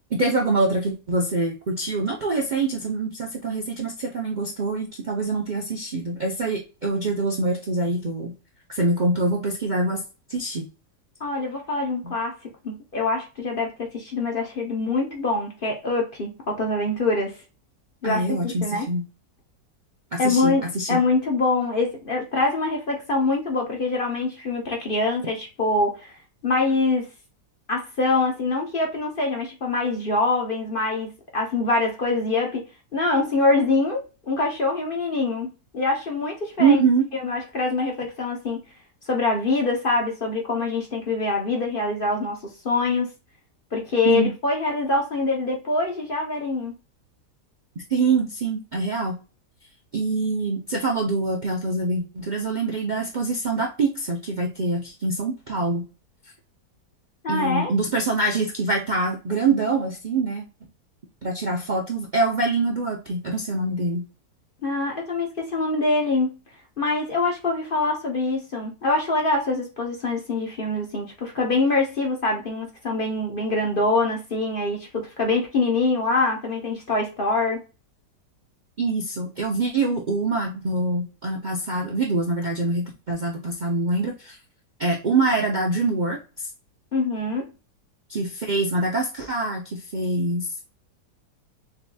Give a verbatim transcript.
E teve alguma outra que você curtiu? Não tão recente, essa não precisa ser tão recente, mas que você também gostou e que talvez eu não tenha assistido. Essa aí, O Dia dos Mortos aí, do, que você me contou, eu vou pesquisar e vou assistir. Olha, eu vou falar de um clássico. Eu acho que tu já deve ter assistido, mas eu achei ele muito bom, que é Up, Altas Aventuras. Já Ah, é ótimo assististe, esse né? filme. É Assisti, muito, é assisti. muito bom. Esse, é- traz uma reflexão muito boa, porque geralmente filme pra criança é tipo mais ação, assim, não que Up não seja, mas tipo mais jovens, mais assim, várias coisas e Up. Não, é um senhorzinho, um cachorro e um menininho. E eu acho muito diferente esse Uhum. filme. Eu acho que traz uma reflexão assim sobre a vida, sabe? Sobre como a gente tem que viver a vida, realizar os nossos sonhos. Porque ele Sim, foi realizar o sonho dele depois de já velhinho. sim, sim, é real. E você falou do Up Altas Aventuras, eu lembrei da exposição da Pixar que vai ter aqui em São Paulo. Ah, E um é? dos personagens que vai estar grandão, assim, né, pra tirar foto, é o velhinho do Up. Eu não sei o nome dele. Ah, eu também esqueci o nome dele. Mas eu acho que eu ouvi falar sobre isso. Eu acho legal essas exposições assim de filmes assim, tipo, fica bem imersivo, sabe? Tem umas que são bem bem grandonas assim, aí tipo, tu fica bem pequenininho lá, também tem de Toy Story. Isso, eu vi o- uma no ano passado, vi duas, na verdade, ano retrasado passado, não lembro. É, uma era da DreamWorks, Uhum. que fez Madagascar, que fez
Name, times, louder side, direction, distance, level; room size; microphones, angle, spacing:
voice 1, 0.1-8.3 8.7-10.0 10.3-10.7 12.0-12.1 18.0-19.1 20.1-21.0 36.6-37.1 44.0-44.3 47.9-49.2 49.9-55.9 57.3-60.4 61.2-64.1 78.8-84.4 84.8-86.5 88.1-90.5, right 3 dB, 85° right, 0.4 m, -24 dB
voice 2, 11.2-12.3 12.6-17.3 18.0-18.9 20.2-26.1 26.4-27.1 27.7-32.6 32.9-36.8 37.1-38.6 39.1-42.4 42.6-43.1 43.7-46.7 57.2-57.7 64.6-66.4 66.8-77.6 86.9-87.5, left 3 dB, 40° left, 0.8 m, -24 dB
6.4 x 2.7 x 2.3 m
omnidirectional pair, 1.8 m